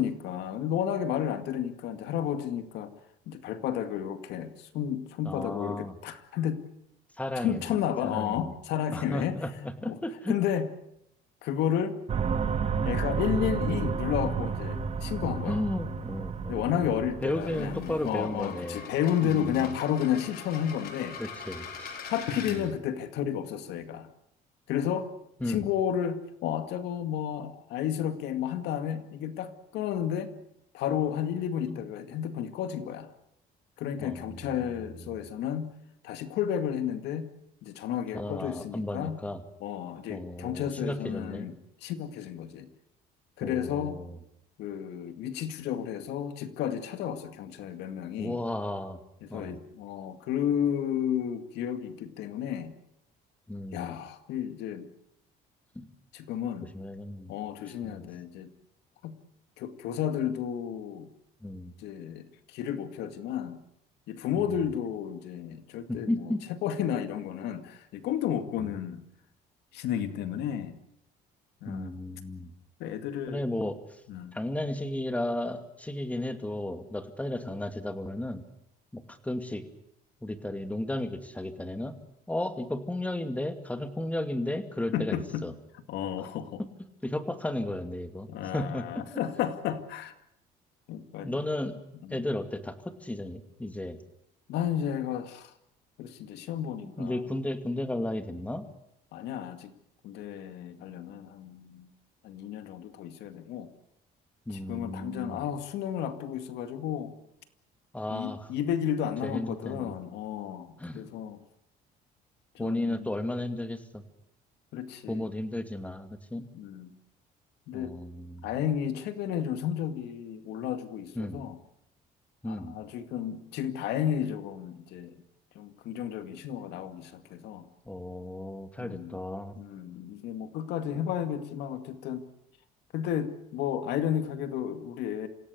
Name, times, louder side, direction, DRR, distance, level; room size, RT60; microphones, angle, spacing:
voice 1, 0.0-2.9 3.3-6.7 7.4-9.4 9.9-10.0 10.3-10.7 11.4-12.0 12.8-15.7 16.5-21.2 22.1-24.1 24.7-25.1 25.5-30.3 30.7-33.1 33.8-35.7 36.0-37.3 37.6-39.2 39.6-41.5 41.8-42.7 43.4-44.0 44.6-48.4 49.3-52.7 53.7-54.9 56.1-56.7 57.3-58.5 59.0-59.2 59.6-61.1 61.8-63.6 64.1-66.3 66.6-69.0 69.7-70.8 71.6-72.0 72.8-73.4 74.1-74.4 84.9-85.4 85.9-86.6 88.3-90.1 90.9-91.4 92.0-92.2 94.5-95.5 96.0-97.2 99.1-99.7 100.0-101.9 102.2-103.7 104.5-107.1 108.1-111.4 112.5-113.1 114.7-115.3 116.5-116.9 117.7-117.9 118.4-121.6 122.4-125.2 125.5-127.7 128.8-129.2 129.6-132.2 132.9-135.3, left 9 dB, 80° left, 9 dB, 2.2 m, -32 dB
voice 2, 5.2-6.0 7.2-7.7 8.0-8.5 8.9-10.4 15.5-16.9 17.2-18.8 19.2-19.7 21.2-21.9 22.5-22.7 25.4-25.7 31.7-31.8 34.0-34.8 35.1-35.3 38.1-39.4 40.1-41.5 43.4-44.1 48.2-49.0 49.3-49.6 53.5-53.9 55.7-55.9 56.7-57.3 57.8-58.1 61.4-61.7 64.4-64.6 65.9-66.4 68.6-68.7 71.7-72.5 73.3-74.0 74.3-78.4 78.9-79.6 80.2-81.9 82.3-85.5 87.0-88.3 88.5-89.0 91.2-91.8 92.1-94.0 96.8-98.6 104.5-105.4 107.9-108.5 109.2-110.0 110.8-111.0 112.6-114.0 115.1-116.5 117.7-118.5 121.2-121.4 122.4-122.8 127.9-129.6 130.9-131.1, left 1 dB, 10° left, 8 dB, 2.4 m, -34 dB
sound 1, 12.1-18.4, right 6 dB, 40° right, 2.0 m, -31 dB
sound 2, 17.3-22.6, left 6 dB, 65° left, 4.7 m, -43 dB
26.5 x 17.0 x 8.2 m, 0.78 s
cardioid pair, 110°, 17 cm